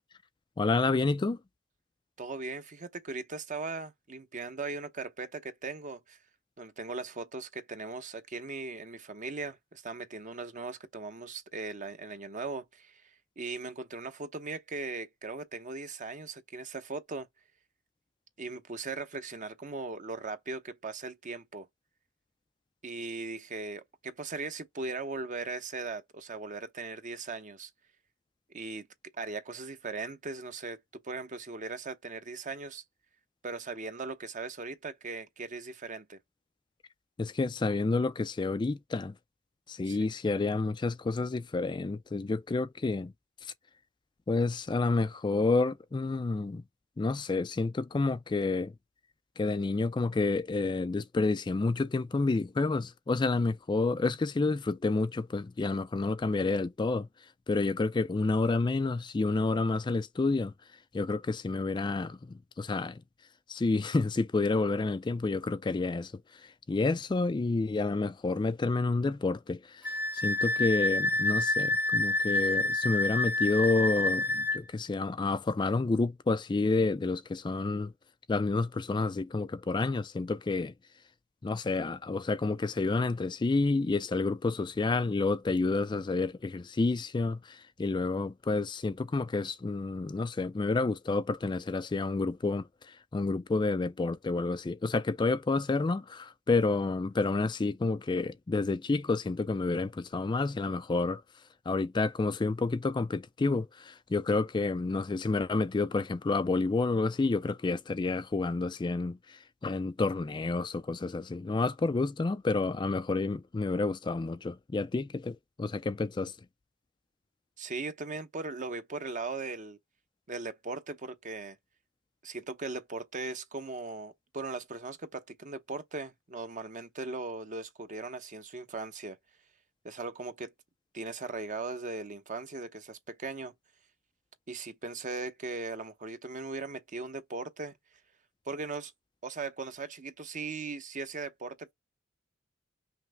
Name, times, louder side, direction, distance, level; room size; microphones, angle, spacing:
voice 1, 0.6-1.4 37.2-39.1 39.7-43.1 43.4-43.5 44.3-46.6 47.0-48.7 49.4-57.1 57.5-60.5 60.9-63.0 63.5-77.9 78.3-80.7 81.4-101.2 101.7-116.3, left 3 dB, 25° left, 0.3 m, -29 dB
voice 2, 2.2-6.2 6.6-17.3 18.4-21.7 22.8-27.7 28.5-28.9 29.2-32.8 33.4-36.2 39.9-40.1 117.6-119.8 120.3-121.6 122.2-129.2 129.8-130.5 130.9-133.5 134.5-137.7 138.5-138.9 139.2-141.7, right 3 dB, 40° right, 0.8 m, -39 dB
Wind instrument woodwind instrument, 69.8-74.6, left 2 dB, 10° right, 0.8 m, -28 dB
5.7 x 2.0 x 3.2 m
head